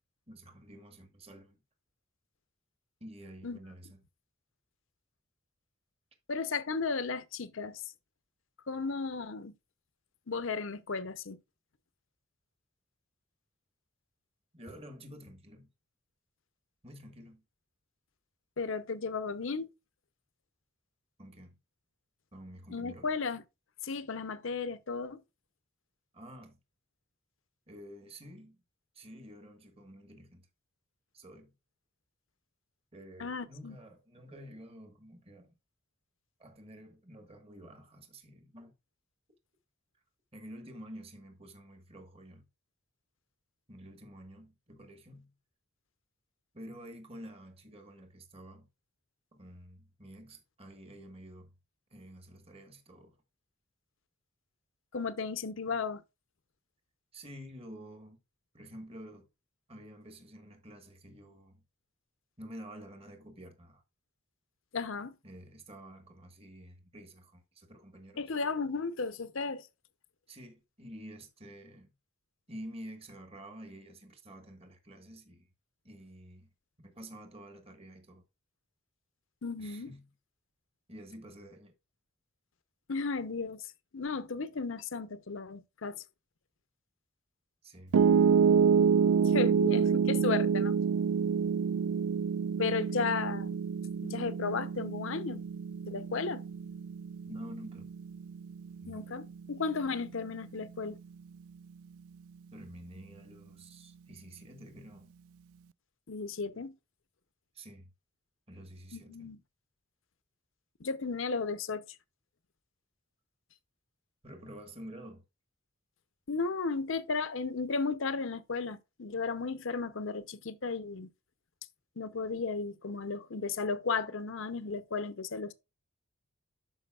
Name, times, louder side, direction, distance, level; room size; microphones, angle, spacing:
voice 1, 0.3-1.6 3.0-4.1 14.5-15.7 16.8-17.4 21.2-21.6 22.3-23.1 26.1-26.6 27.7-28.6 28.9-30.5 31.1-31.5 32.9-35.6 36.4-38.7 40.3-42.5 43.7-45.3 46.5-48.7 49.3-51.5 51.9-53.2 57.1-58.2 58.5-59.3 59.7-61.6 62.4-63.8 65.2-68.2 70.3-71.9 72.5-75.5 75.8-76.5 76.8-78.2 79.6-80.1 80.9-81.7 87.6-88.4 97.3-97.9 98.8-99.0 102.5-105.1 107.5-107.9 108.5-109.4 114.2-115.2, equal, 25° right, 1.4 m, -49 dB
voice 2, 6.3-7.8 8.7-9.5 10.3-11.4 18.6-19.7 22.7-23.4 23.8-25.2 33.2-33.7 54.9-56.0 64.7-65.2 68.2-69.7 79.4-79.9 82.9-83.7 83.9-86.0 89.3-90.8 92.6-93.6 94.0-95.4 95.8-96.4 98.9-101.0 106.1-106.7 108.9-109.4 110.8-111.8 116.3-121.1 122.0-125.5, left 4 dB, 65° left, 0.7 m, -34 dB
Piano, 87.9-100.1, right 6 dB, 80° right, 0.3 m, -28 dB
12.0 x 5.0 x 2.4 m
head